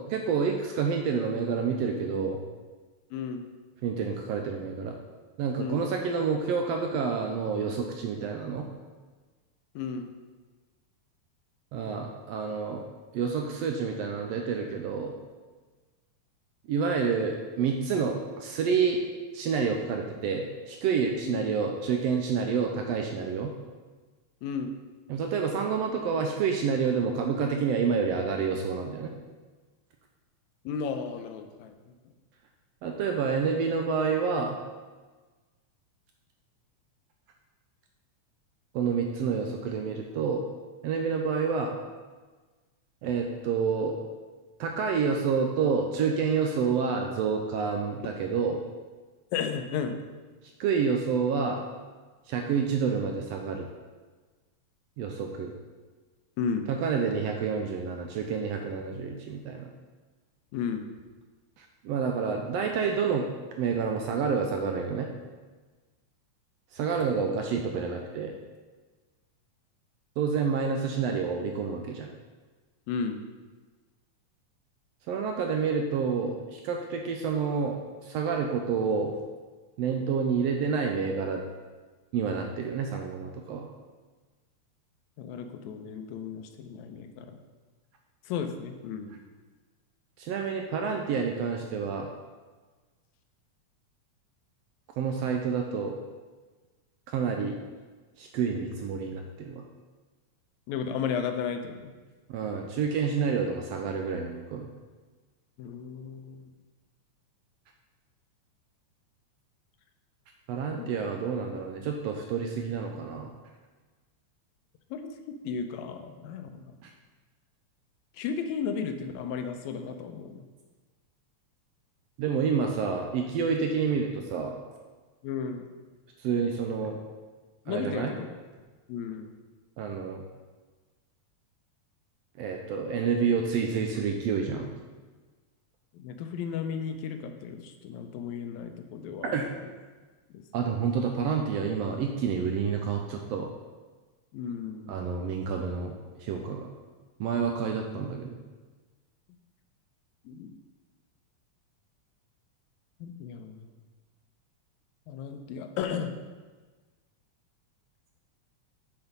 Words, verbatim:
結構いくつかフィンテルの銘柄見てるけど、うん、フィンテルに書かれてる銘柄なんかこの先の目標株価の予測値みたいなの、うん、ああの予測数値みたいなの出てるけど、いわゆるみっつのスリーシナリオ書かれてて、低いシナリオ、中堅シナリオ、高いシナリオ、うん、例えばサンゴマとかは低いシナリオでも株価的には今より上がる予想なんだよね。なるほど。例えば エヌビー の場合はこのみっつの予測で見ると エヌビー の場合はえー、っと高い予想と中堅予想は増加だけど低い予想はひゃくいちドルまで下がる予測、うん、高値でにひゃくよんじゅうなな、中堅でひゃくななじゅういちみたいな、うん、まあだから大体どの銘柄も下がるは下がるよね。下がるのがおかしいとかじゃなくて、当然マイナスシナリオを織り込むわけじゃん。うん。その中で見ると比較的その下がることを念頭に入れてない銘柄にはなってるよね、サンゴマとかは。下がることを念頭にしていない銘柄。そうですね。うん。ちなみにパランティアに関してはこのサイトだとかなり低い見積もりになってるわ。ということあまり上がってないってこと？うん、中堅シナリオとか下がるぐらいの見込み。うーん。パランティアはどうなんだろうね。ちょっと太りすぎなのかな。太りすぎっていうか、何やろうな。急激に伸びるっていうのはあまりなさそうだなと思う。でも今さ、勢い的に見るとさ、うん、普通にその、あれじゃない？うん。あの、えっと、エヌビー を追随する勢いじゃん。ネトフリ並みにいけるかっていうと、ちょっと何とも言えないところでは。あ、でも本当だ、パランティア今、一気に売りに変わっちゃったわ。うん。あの、民株の評価が。前は買いだったんだけど。いや、パランティア。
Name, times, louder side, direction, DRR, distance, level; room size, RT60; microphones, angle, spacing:
voice 1, 0.0-2.4 3.8-5.0 5.4-8.7 11.7-12.8 13.1-15.1 16.7-19.0 19.3-23.5 25.1-29.1 32.8-34.6 38.7-40.4 40.8-41.7 43.0-44.0 44.6-48.6 50.6-51.6 52.3-53.7 55.0-55.5 56.7-59.7 61.6-63.3 63.6-65.1 66.7-68.4 70.2-72.1 75.1-79.2 79.8-81.4 82.1-83.7 90.2-92.1 95.0-96.0 97.1-97.6 98.2-99.6 102.3-104.7 110.5-113.3 116.8-116.9 122.2-124.6 126.2-127.0 127.7-128.1 129.8-130.2 132.4-134.7 139.2-139.5 140.5-143.5 144.9-146.7 147.2-148.4, right 6 dB, 80° right, 2 dB, 1.5 m, -28 dB
voice 2, 3.1-3.5 5.6-5.9 9.8-10.1 21.3-21.5 24.4-24.8 30.7-31.9 49.3-50.0 56.4-56.7 60.5-60.8 72.9-73.2 85.2-87.4 88.3-89.2 100.7-101.9 105.6-106.5 110.7-110.9 114.9-116.7 118.1-120.4 125.2-125.7 127.7-128.3 128.9-129.3 135.9-139.4 140.3-140.8 144.3-144.9 150.3-150.6 153.0-153.7 155.1-156.1, left 6 dB, 80° left, 7 dB, 1.9 m, -34 dB
7.9 x 4.3 x 5.3 m, 1.3 s
omnidirectional pair, 3.4 m